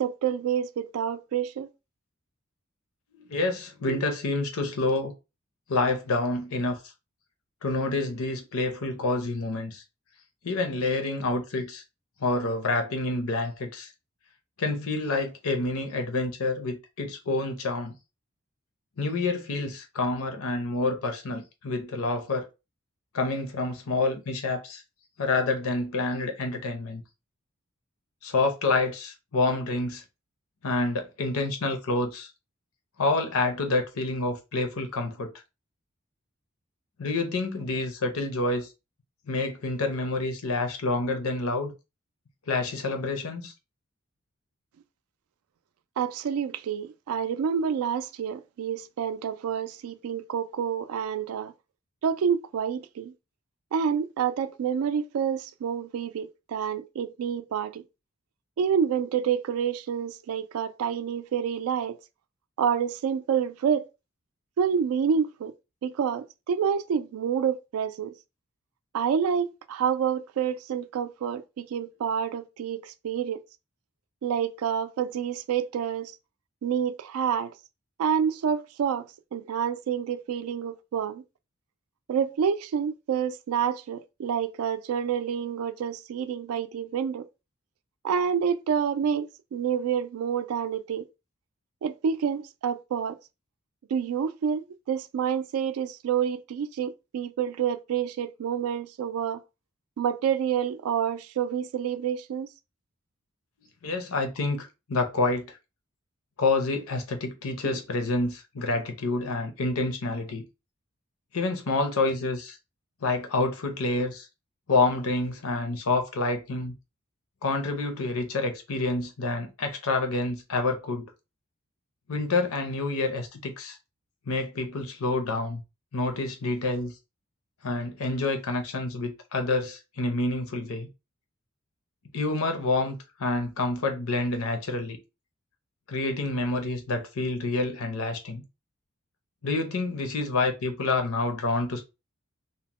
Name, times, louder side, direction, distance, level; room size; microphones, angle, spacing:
voice 1, 0.0-1.7 3.9-4.0 46.0-51.5 52.0-53.1 53.7-57.8 58.6-62.0 62.6-63.8 64.6-65.5 65.8-68.1 68.9-73.4 74.2-76.1 76.6-77.5 78.0-79.1 79.3-81.2 82.1-87.2 88.0-91.1 91.8-93.2 93.9-99.4 100.0-102.5, right 7 dB, 80° right, 0.3 m, -28 dB
voice 2, 3.1-5.1 5.7-6.8 7.6-9.8 10.4-11.8 12.2-13.9 14.6-17.9 19.0-22.5 23.1-24.8 25.2-27.0 28.2-30.0 30.6-32.3 33.0-35.3 37.0-38.7 39.3-41.7 42.5-43.5 103.8-105.6 106.4-110.4 111.3-112.6 113.0-114.3 114.7-116.7 117.4-121.1 122.1-123.8 124.3-125.6 125.9-126.9 127.6-130.9 132.1-135.0 135.9-138.4 139.4-141.8, left 3 dB, 80° left, 0.7 m, -28 dB
2.8 x 2.0 x 2.9 m
head